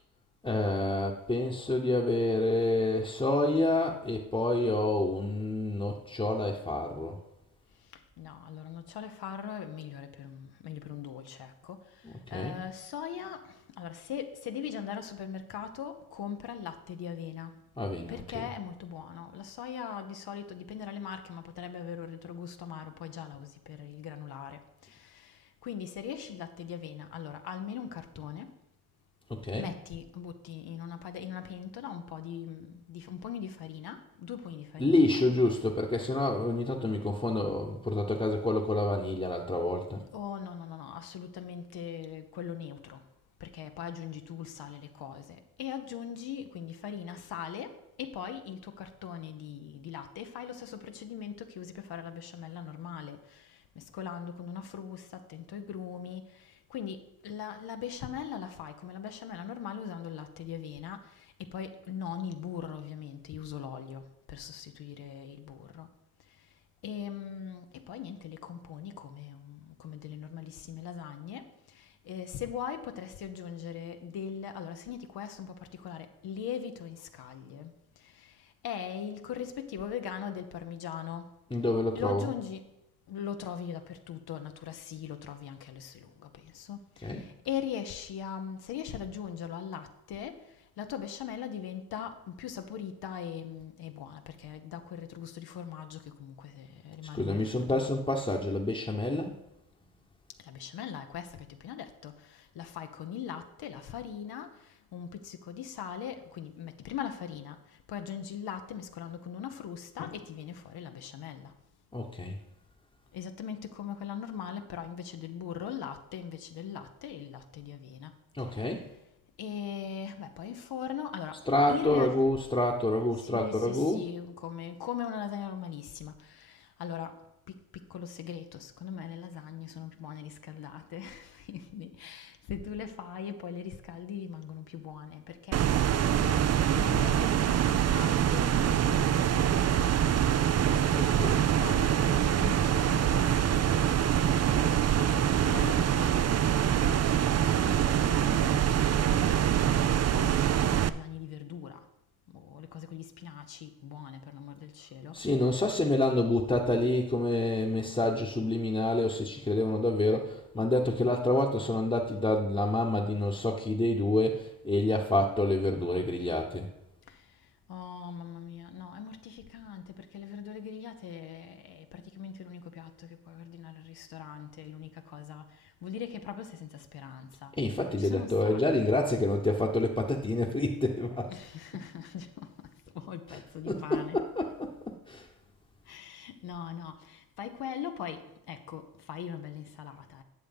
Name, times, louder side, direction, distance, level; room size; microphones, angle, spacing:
voice 1, 0.4-7.2 12.0-12.5 17.8-18.4 29.3-29.7 34.8-40.0 81.5-82.3 87.0-87.2 97.1-99.3 111.9-112.3 118.4-118.9 121.4-124.0 140.9-141.4 155.1-166.7 177.6-181.3 183.3-185.3, left 2 dB, 15° left, 1.0 m, -28 dB
voice 2, 8.2-11.8 12.3-17.5 18.1-28.5 29.5-35.2 40.1-43.0 43.4-61.3 61.5-64.0 64.3-65.9 66.8-71.5 71.7-77.7 78.0-78.3 78.6-81.3 81.9-82.6 83.1-90.4 90.8-97.9 100.4-104.5 104.9-107.6 107.9-111.5 113.1-118.1 119.4-121.4 121.7-122.2 123.2-127.2 127.9-135.6 136.0-140.9 141.6-144.3 145.0-151.8 152.3-155.6 167.1-167.2 167.7-177.5 178.0-179.1 181.3-182.7 182.9-184.2 185.9-190.2, left 9 dB, 85° left, 0.9 m, -40 dB
AC fan loop, 135.5-150.9, right 10 dB, 45° right, 0.5 m, -25 dB
9.5 x 6.4 x 5.3 m
cardioid pair, 90°, 37 cm